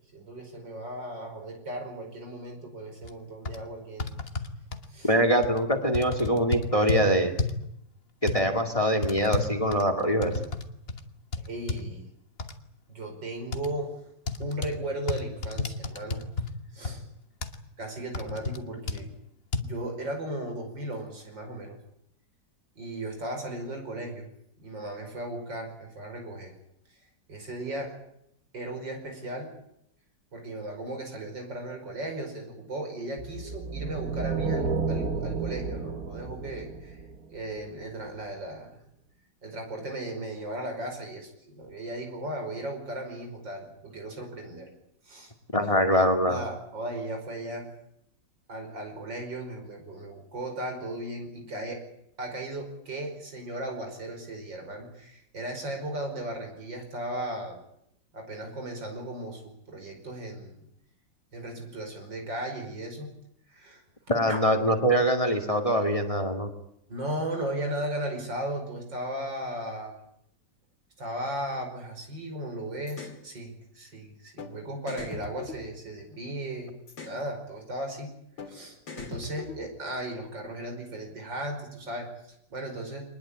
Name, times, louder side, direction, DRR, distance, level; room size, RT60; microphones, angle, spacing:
voice 1, 0.1-4.1 4.9-5.1 11.4-12.0 12.9-13.9 14.4-16.2 16.7-17.0 17.8-19.1 19.6-21.8 22.8-24.3 24.6-26.5 27.3-28.0 28.5-29.5 30.3-37.0 37.3-38.8 39.4-44.7 45.0-45.3 46.2-47.7 48.5-51.8 52.2-57.6 58.1-60.6 61.3-63.1 63.5-63.8 64.3-64.4 66.9-70.0 71.0-76.7 77.0-78.1 78.4-83.0, right 1 dB, 75° right, 4 dB, 5.8 m, -36 dB
sound 1, 3.0-3.1 3.4-3.6 4.0-4.8 5.4-5.6 5.9-7.0 7.4-7.6 8.3-8.4 9.0-10.6 10.9-11.0 11.3-11.8 12.4-12.5 13.5-13.7 14.3-14.7 15.1-16.5 16.8-16.9 17.4-17.6 18.1-18.6 18.9-19.0 19.5-19.6, left 3 dB, 35° left, 1.5 m, -31 dB
voice 2, 5.0-7.3 8.2-10.3 45.5-46.4 64.1-66.5, equal, 20° left, 8 dB, 2.2 m, -23 dB
sound 2, 33.2-37.6, right 5 dB, 50° right, 1.7 m, -31 dB
sound 3, 72.9-73.2 74.4-74.5 74.9-76.3 76.9-77.2 78.4-78.5 78.9-80.0, left 4 dB, 85° left, 3.5 m, -40 dB
23.5 x 20.5 x 8.7 m, 0.77 s
omnidirectional pair, 2.0 m